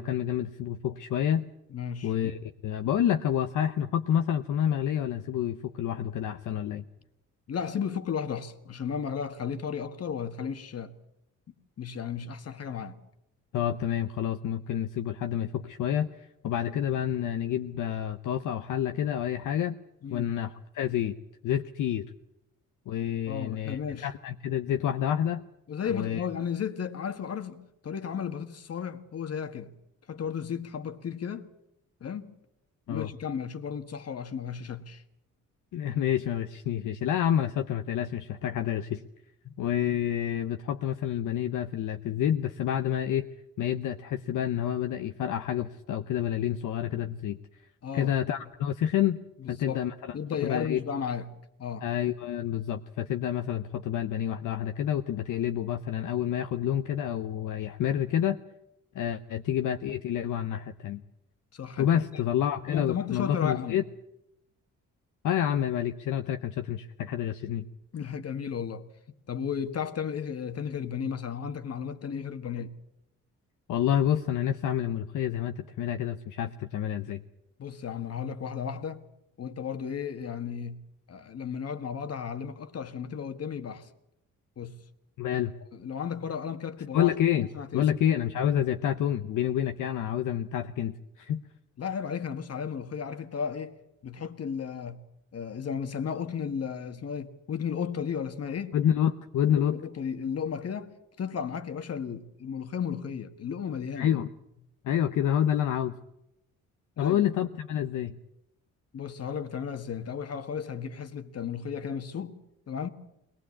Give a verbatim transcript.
كان مجمد تسيبه يفك شويه. ماشي. وبقول لك هو صحيح نحطه مثلا في ميه مغليه ولا نسيبه يفك لوحده كده احسن ولا ايه؟ لا سيبه يفك لوحده احسن، عشان الميه المغليه هتخليه طري اكتر وهتخليه مش مش يعني مش احسن حاجه معاه. طب تمام خلاص، ممكن نسيبه لحد ما يفك شويه، وبعد كده بقى ن- نجيب آه، طاسه او حله كده او اي حاجه، امم. ونحط فيها زيت زيت كتير، اه ماشي. ونسخن كده الزيت واحده واحده. وزي بط... اه يعني زيت زي... عارف عارف طريقه عمل البطاطس الصوابع، هو زيها كده، تحط برضه الزيت حبه كتير كده، فاهم؟ ماشي اه كمل، شوف برضه انت صح ولا عشان ما غششكش. ماشي، ما غششنيش. ماشي، لا يا عم انا شاطر ما تقلقش، مش محتاج حد يغششني. وبتحط مثلا البانيه بقى في ال- في الزيت، بس بعد ما ايه ما يبدأ تحس بقى ان هو بدأ يفرقع حاجة بسيطة او كده، بلالين صغيرة كده في الزيت، كده اه تعرف ان هو سخن. فتبدأ بالظبط، مثلا يبدا تحط بقى يقرمش بقى ايه. معاك اه. ايوه بالظبط، فتبدأ مثلا تحط بقى البانيه واحدة واحدة كده، وتبقى تقلبه مثلا اول ما ياخد لون كده او يحمر كده. آه تيجي بقى ايه تقلبه على الناحية التانية، صح انت. وبس تطلعه لا كده انت ما انت شاطر وتنضفه يا من احمد. الزيت. اه يا عم مالك، مش انا قلت لك انا شاطر مش محتاج حد يغششني. جميل والله. طب وبتعرف تعمل ايه تاني غير البانيه مثلا، او عندك معلومات تانية غير البانيه؟ والله بص، انا نفسي اعمل الملوخيه زي ما انت بتعملها كده، بس مش عارف انت بتعملها ازاي. بص يا عم انا هقول لك واحده واحده، وانت برضو ايه يعني، آه، لما نقعد مع بعض هعلمك اكتر عشان لما تبقى قدامي يبقى احسن. بص، ماله. لو عندك ورقه وقلم كده بس اكتب بقول ورايا لك عشان ايه بقول لك هتنسى. ايه انا مش عاوزها زي بتاعت امي، بيني وبينك يعني انا عاوزها من بتاعتك انت. لا عيب عليك، انا بص عليا ملوخيه، عارف انت بقى ايه، بتحط ال آه، زي ما بنسميها قطن ال- اسمها ايه، ودن القطه دي ولا اسمها ايه؟ ودن القط ودن ودن القط. القطه دي، اللقمه كده بتطلع معاك يا باشا، الملوخيه ملوخيه، اللقمه مليانه. ايوه ايوه كده، هو ده اللي انا عاوزه. طب قول لي، ايوه. طب بتعملها ازاي؟ بص هقول لك بتعملها ازاي. انت اول حاجه خالص هتجيب حزمه ملوخيه كده من السوق، تمام؟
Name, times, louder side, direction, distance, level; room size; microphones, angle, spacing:
voice 1, 0.0-1.5 2.0-6.8 13.5-16.2 16.4-19.8 20.1-21.2 21.4-22.0 22.9-25.4 25.9-26.2 32.9-33.1 35.7-39.0 39.6-43.3 43.6-47.4 47.9-49.2 49.5-49.9 50.4-50.8 51.8-58.4 58.9-61.0 61.8-63.8 65.2-67.6 73.7-77.2 85.2-85.5 86.9-87.5 87.7-91.4 98.7-99.8 104.0-104.3 104.8-106.0 107.0-108.1, left 10 dB, 75° left, 0.8 m, -28 dB
voice 2, 1.7-2.1 7.5-10.9 11.8-13.0 20.0-20.3 23.3-24.1 25.7-29.7 30.1-31.5 32.0-32.3 32.9-35.0 39.4-39.5 47.8-48.1 49.4-49.9 50.1-51.3 51.6-51.8 61.5-62.2 62.7-63.8 67.9-68.8 69.3-72.7 77.6-79.0 79.4-80.8 81.1-83.9 84.6-84.7 85.3-85.4 85.7-87.1 87.5-87.9 91.8-93.8 94.0-95.0 95.3-98.7 99.5-104.1 107.0-107.2 108.9-112.4 112.7-112.9, left 7 dB, 50° left, 1.6 m, -34 dB
22.0 x 18.5 x 8.4 m
cardioid pair, 90°, 31 cm